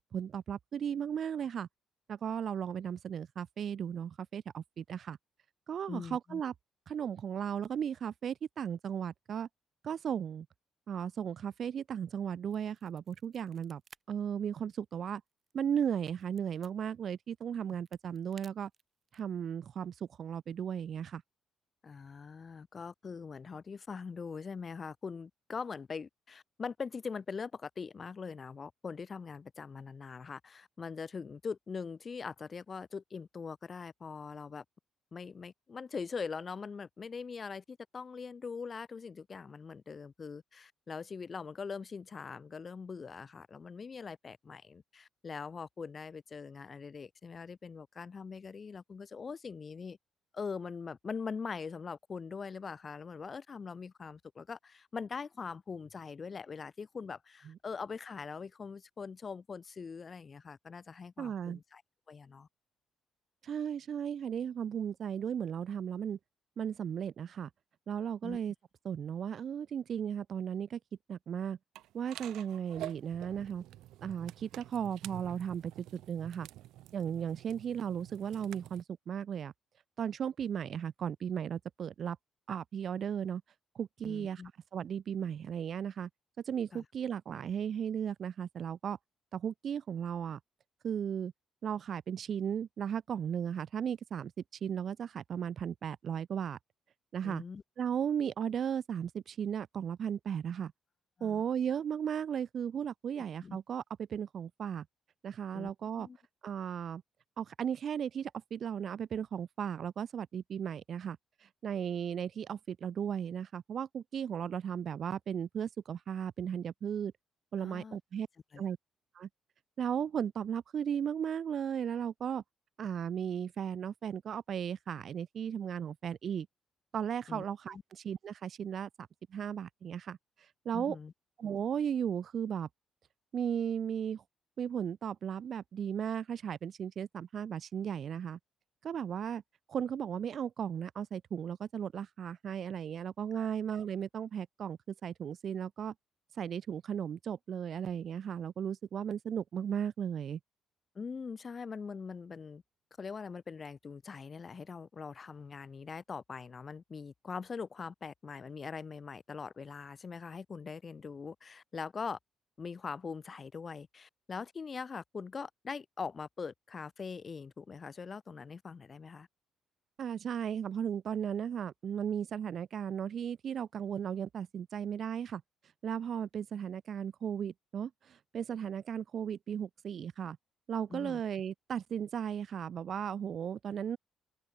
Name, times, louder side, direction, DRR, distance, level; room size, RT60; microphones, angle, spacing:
voice 1, 0.0-1.7 2.1-5.2 5.7-6.5 6.9-9.5 9.8-10.5 10.9-13.8 14.1-15.2 15.5-18.7 19.1-21.2 57.5-57.6 61.2-61.6 63.4-66.2 66.6-67.5 67.9-68.5 68.8-70.8 71.1-71.6 71.9-73.6 74.0-76.5 76.9-79.5 80.0-82.2 82.5-83.4 83.8-84.4 84.7-86.1 86.5-89.0 89.3-90.4 90.8-91.3 91.6-94.3 94.6-96.6 97.1-97.4 97.8-100.7 101.2-104.9 105.2-106.1 106.4-107.0 107.4-111.2 111.6-117.1 117.5-118.3 118.6-118.8 119.2-119.3 119.8-122.4 122.8-126.5 126.9-130.2 130.7-131.0 131.4-132.7 133.3-134.2 134.6-138.4 138.8-139.4 139.7-145.9 146.4-150.4 170.0-175.4 175.8-180.4 180.7-184.0, right 8 dB, 60° right, 0.4 m, -36 dB
voice 2, 5.9-6.4 21.8-34.6 35.1-50.0 50.3-61.8 62.1-62.5 68.2-68.4 84.0-84.5 86.7-86.8 97.2-97.6 101.2-101.4 103.2-103.6 105.5-106.2 117.6-118.0 118.5-118.6 127.3-127.4 127.7-127.8 130.7-131.1 143.4-143.5 150.9-152.6 153.0-162.2 162.6-169.3 180.9-181.2, left 5 dB, 40° left, 0.7 m, -42 dB
sound 1, 12.4-14.0 14.3-14.5 14.9-16.7 17.5-19.4, right 5 dB, 40° right, 1.4 m, -60 dB
sound 2, 71.8-78.8, right 15 dB, 90° right, 1.8 m, -48 dB
open air
cardioid pair, 90°, 0 cm